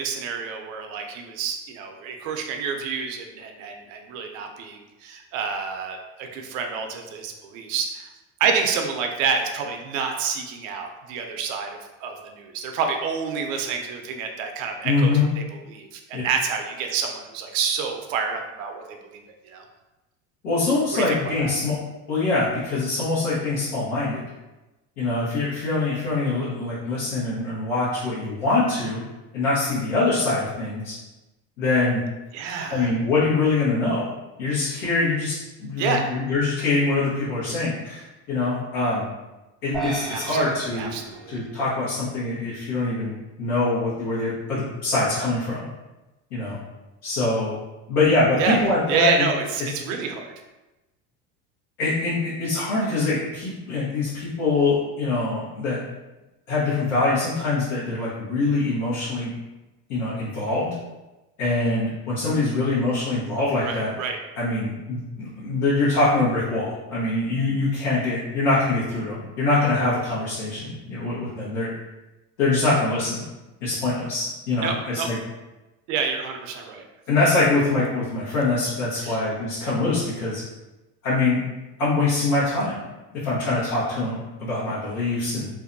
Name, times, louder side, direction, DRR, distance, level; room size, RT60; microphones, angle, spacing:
voice 1, 0.0-8.1 8.4-11.7 12.0-18.8 19.1-19.2 19.5-19.7 20.9-21.6 32.3-32.9 35.8-36.0 40.1-40.5 40.7-41.4 48.4-48.6 48.9-50.3 63.6-64.2 74.6-75.1 75.9-76.8 79.0-79.2, right 6 dB, 80° right, 3 dB, 0.6 m, -28 dB
voice 2, 14.8-15.3 16.1-16.2 20.4-21.8 22.1-24.2 25.0-29.0 29.3-30.9 31.6-32.0 32.7-34.1 34.4-35.3 35.6-39.1 39.6-40.9 41.3-45.7 46.3-46.6 47.0-47.6 47.9-49.3 49.6-49.7 51.8-55.8 56.5-59.3 59.9-60.7 61.4-63.9 64.4-71.7 72.4-73.2 73.6-75.2 77.1-80.4 81.0-81.4 81.8-82.8 83.1-85.5, left 3 dB, 80° left, -9 dB, 1.0 m, -24 dB
sound 1, 39.7-42.2, right 3 dB, ahead, 0.4 m, -35 dB
2.6 x 2.2 x 2.5 m, 1.0 s
supercardioid pair, 110°, 39 cm